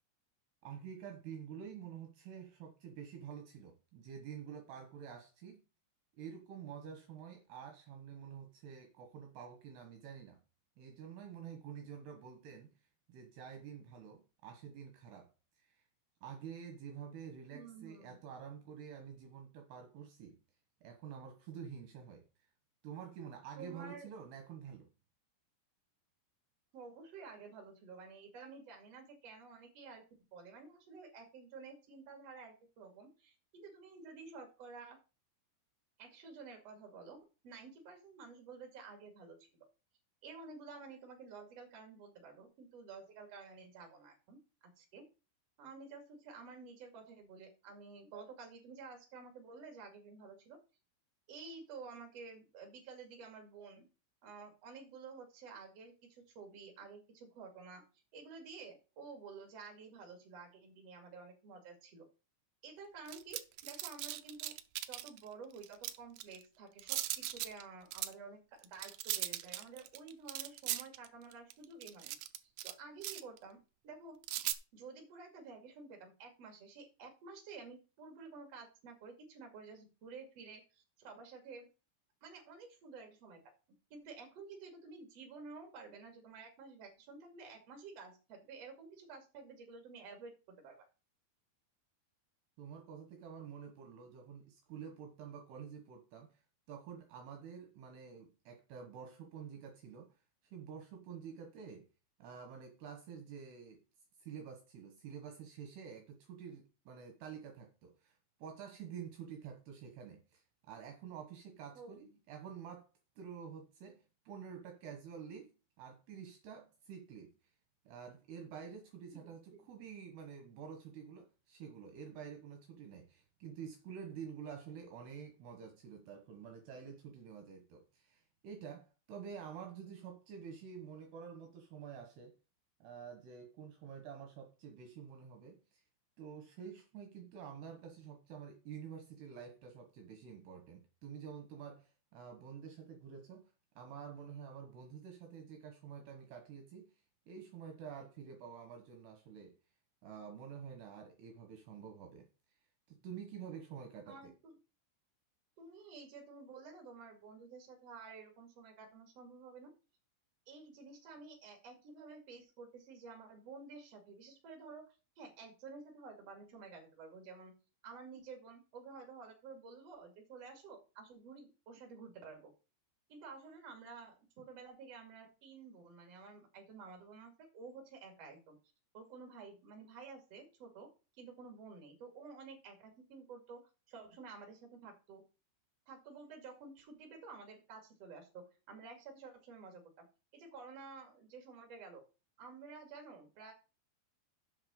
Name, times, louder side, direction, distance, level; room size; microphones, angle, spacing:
voice 1, 0.6-5.6 6.2-10.4 10.8-12.7 13.1-15.8 16.2-20.4 20.8-22.3 22.8-24.9 92.6-96.4 96.7-100.2 100.4-101.9 102.2-103.8 104.2-112.9 113.2-117.3 117.9-132.4 132.8-135.8 136.2-146.9 147.3-149.6 150.0-152.3 152.9-154.3, right 7 dB, 70° right, 3.1 m, -49 dB
voice 2, 17.5-18.2 23.6-24.1 26.7-30.0 30.3-35.0 36.0-37.2 37.4-39.7 40.2-44.4 44.6-45.1 45.6-50.6 51.3-53.9 54.2-57.8 58.1-62.1 62.6-64.6 64.9-72.2 72.4-73.6 73.8-74.2 74.7-81.7 82.2-83.4 83.9-90.8 111.7-112.2 119.1-119.6 154.1-154.6 155.6-159.7 160.5-167.6 167.8-172.5 173.1-178.6 178.9-180.9 181.2-183.6 183.9-185.2 185.9-190.1 190.3-192.0 192.4-193.5, right 4 dB, 40° right, 2.8 m, -52 dB
sound 1, 63.1-65.2 65.6-66.4 66.8-67.6 67.9-68.1 68.6-72.7 73.0-73.4 74.2-74.5, right 15 dB, 90° right, 2.3 m, -39 dB
7.4 x 5.9 x 7.0 m
omnidirectional pair, 5.3 m